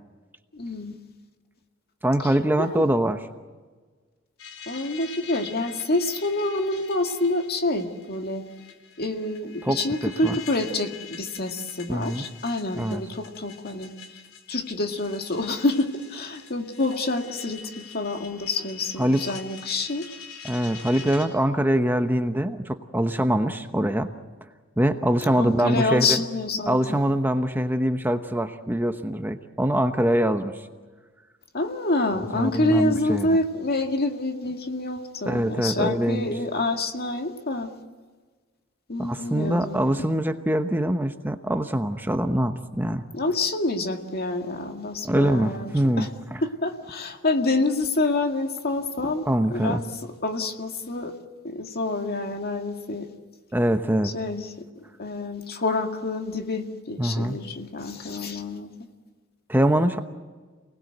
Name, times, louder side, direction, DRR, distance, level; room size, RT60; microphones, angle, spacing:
voice 1, 0.5-1.0 2.2-2.3 2.6-2.8 4.7-8.5 9.0-13.9 14.5-20.1 25.2-27.0 31.5-37.7 38.9-39.8 43.1-46.1 46.4-51.2 51.4-53.1 54.0-54.5 55.0-58.7, left 2 dB, 50° left, 5 dB, 2.1 m, -27 dB
voice 2, 2.0-3.2 9.6-10.4 11.9-12.3 12.8-13.0 19.0-19.2 20.4-24.1 24.8-26.2 26.7-30.6 32.3-33.4 35.2-36.3 39.0-43.0 45.0-46.4 49.3-49.8 53.5-54.2 57.0-57.4 59.5-60.0, right 1 dB, 10° right, 7 dB, 0.9 m, -24 dB
sound 1, 4.4-21.3, left 6 dB, 90° left, 4.5 m, -44 dB
29.0 x 19.5 x 8.0 m, 1.4 s
head